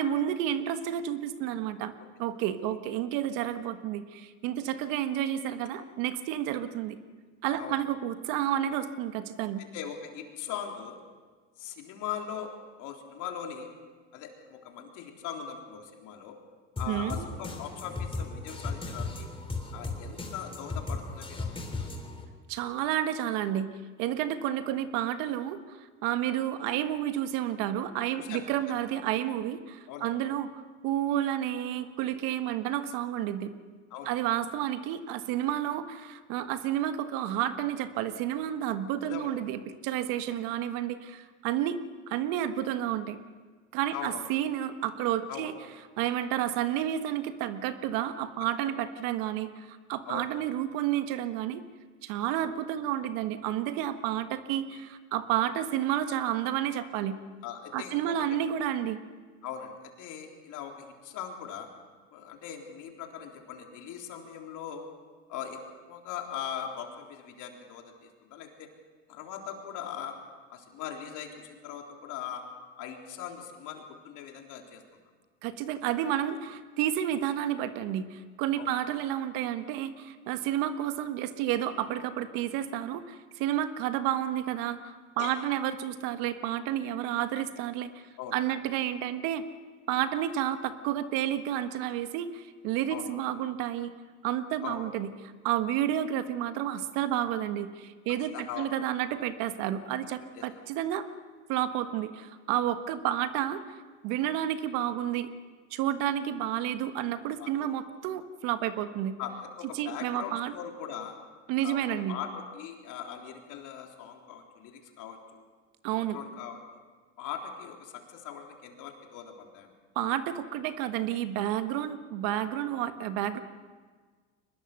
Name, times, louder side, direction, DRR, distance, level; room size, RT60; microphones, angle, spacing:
voice 1, 0.0-1.9 2.2-7.0 7.4-9.6 16.9-17.3 22.5-23.7 24.0-33.5 34.0-41.8 42.1-43.2 43.7-45.5 46.0-51.6 52.0-57.1 57.7-59.0 75.4-87.9 88.3-89.4 89.9-93.9 94.2-101.1 101.5-103.6 104.0-105.3 105.7-109.1 109.7-110.5 111.5-112.2 115.8-116.2 119.9-123.4, right 11 dB, 60° right, 10 dB, 1.5 m, -30 dB
voice 2, 9.7-11.0 11.6-13.7 14.1-16.4 16.8-19.3 19.7-21.5 21.8-21.9 28.2-28.4 29.9-30.1 33.9-34.2 39.1-39.3 43.9-44.2 45.3-45.5 50.1-50.3 52.3-52.5 57.4-58.4 59.4-61.7 62.1-64.9 65.3-65.6 65.9-68.7 69.1-70.2 70.5-72.4 72.8-74.8 78.6-78.7 85.2-85.4 88.2-88.4 92.9-93.1 94.6-94.8 98.3-98.7 100.3-100.4 104.2-104.3 107.4-107.7 109.2-111.2 111.6-115.4 115.9-116.6 117.2-119.7, left 8 dB, 55° left, 2 dB, 3.8 m, -40 dB
sound 1, 16.8-22.2, left 3 dB, 15° left, 3.4 m, -36 dB
23.0 x 20.5 x 6.7 m, 1.5 s
supercardioid pair, 100°, 36 cm